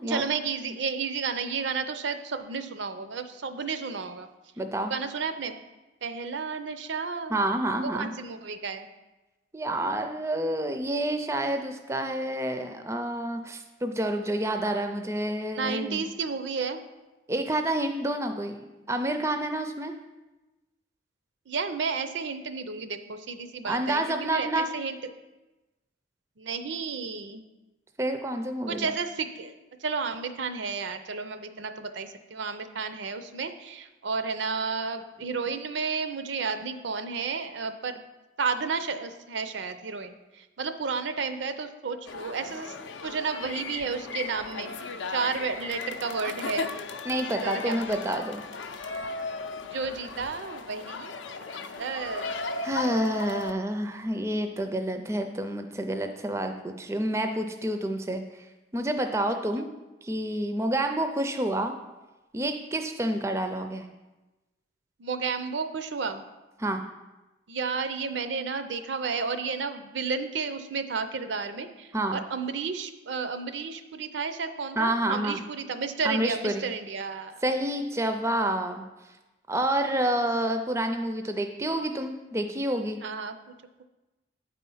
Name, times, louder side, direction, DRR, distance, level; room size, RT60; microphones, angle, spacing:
voice 1, 0.0-4.3 4.8-5.5 6.0-7.4 7.8-8.9 15.5-16.8 21.5-24.9 26.4-27.4 28.7-29.5 29.8-38.0 38.4-42.7 43.0-44.7 45.1-46.7 47.4-48.0 49.7-51.2 51.5-52.2 65.0-66.2 67.5-77.4 79.8-80.2 83.0-83.8, right 5 dB, 70° right, 9 dB, 0.5 m, -32 dB
voice 2, 4.6-4.9 7.3-8.1 9.5-16.1 17.3-19.9 23.7-24.7 28.0-28.9 47.1-48.4 52.6-58.2 58.7-59.7 60.0-61.7 62.3-63.9 66.6-66.8 71.9-72.2 74.8-75.4 76.0-76.7 77.4-78.9 79.5-83.0, right 1 dB, 15° right, 6 dB, 0.4 m, -28 dB
sound 1, 42.1-53.5, left 4 dB, 80° left, 0.5 m, -36 dB
8.5 x 4.2 x 5.5 m, 1.1 s
head